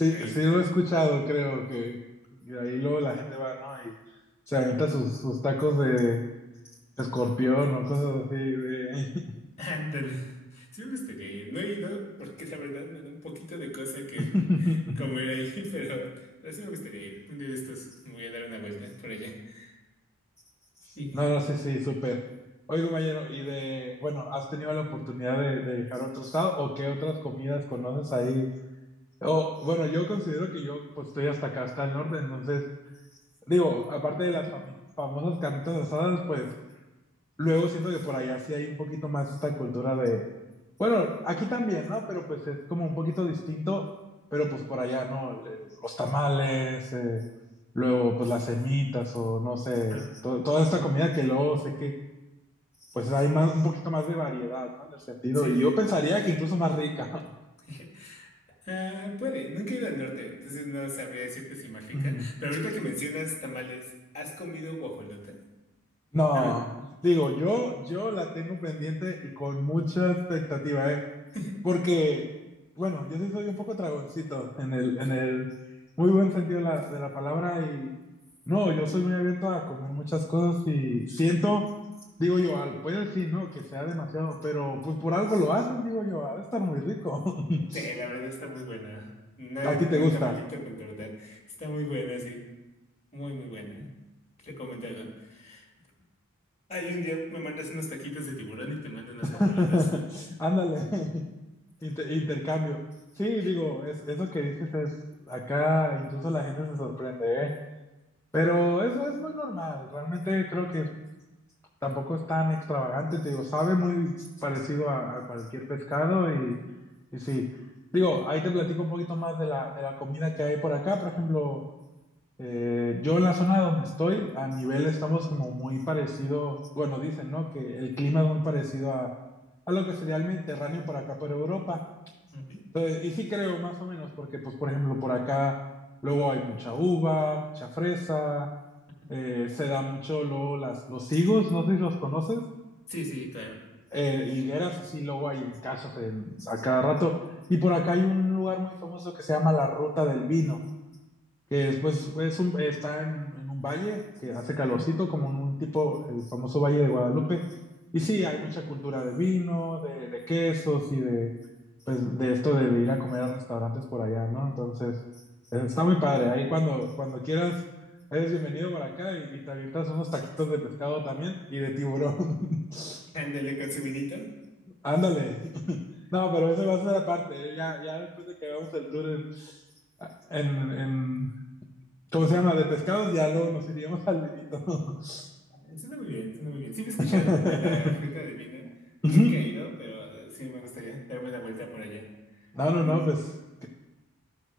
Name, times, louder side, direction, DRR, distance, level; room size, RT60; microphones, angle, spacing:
voice 1, 0.0-2.0 2.4-3.9 4.5-6.2 7.0-9.1 14.3-14.9 20.8-22.2 22.7-28.5 29.2-32.6 33.5-36.5 37.4-40.2 40.8-43.8 44.3-47.2 47.7-51.9 52.9-55.0 55.2-57.2 61.9-62.2 66.1-66.6 67.0-71.0 71.6-72.3 72.8-75.5 76.0-77.9 78.5-81.6 82.2-87.9 89.6-90.3 99.2-101.2 101.8-102.8 103.1-104.9 105.2-107.5 108.3-110.9 111.8-116.6 117.1-117.4 117.9-121.6 122.4-129.1 129.7-131.8 132.7-135.6 136.0-138.5 139.1-142.4 143.9-147.1 147.5-150.6 151.5-157.4 157.9-161.3 161.9-164.9 165.5-167.6 168.1-173.0 174.8-175.4 175.7-175.8 176.1-179.6 180.0-181.3 182.1-185.3 187.1-187.8 189.0-189.3 192.5-193.2 193.6-193.7, left 1 dB, 10° left, -1 dB, 0.6 m, -28 dB
voice 2, 9.6-14.3 14.6-19.8 21.0-21.3 34.4-34.5 49.9-50.1 55.4-55.7 57.7-58.3 58.6-63.8 64.1-65.4 66.3-66.5 71.3-71.5 87.6-89.1 89.4-92.4 93.1-93.9 94.4-95.7 96.7-99.8 103.4-103.5 132.3-132.6 139.0-139.1 142.9-143.6 154.7-154.8 173.1-174.3 185.6-188.7 189.1-192.0 192.4-192.5 192.8-193.0, left 1 dB, 30° left, 0 dB, 1.8 m, -36 dB
13.5 x 4.7 x 6.2 m, 1.1 s
head